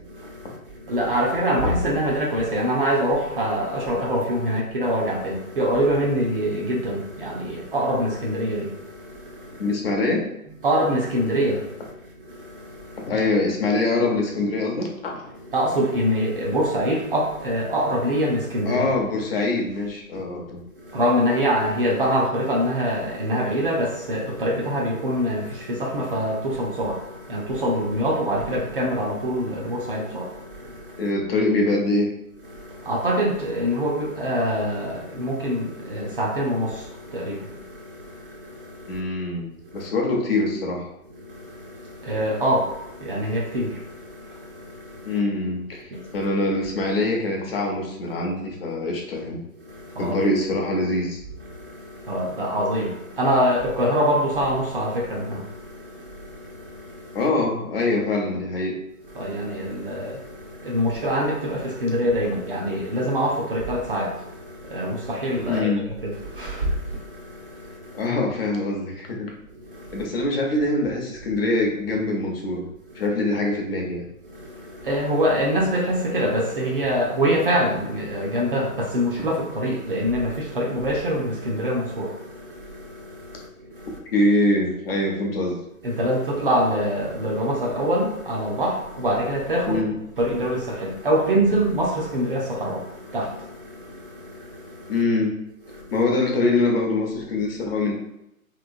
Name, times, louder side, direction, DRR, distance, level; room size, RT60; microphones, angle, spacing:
voice 1, 0.1-9.7 10.6-13.1 15.3-19.0 20.7-31.1 32.4-39.0 39.6-39.9 41.1-45.2 45.9-46.3 49.6-50.2 51.4-57.2 59.0-65.7 66.0-68.1 69.5-70.0 72.9-73.1 74.2-84.0 85.8-89.8 90.2-95.0 95.7-96.0, equal, 40° right, -1 dB, 0.5 m, -25 dB
voice 2, 9.6-10.2 13.1-15.2 18.6-20.6 31.0-32.1 38.9-40.9 45.0-49.4 50.0-51.2 57.1-58.7 65.5-65.9 67.9-69.3 69.9-72.7 72.9-74.1 84.1-85.6 89.7-89.9 94.9-95.3 95.9-97.9, left 2 dB, 40° left, 0 dB, 0.7 m, -24 dB
2.9 x 2.9 x 2.5 m, 0.83 s
hypercardioid pair, 145°, 44 cm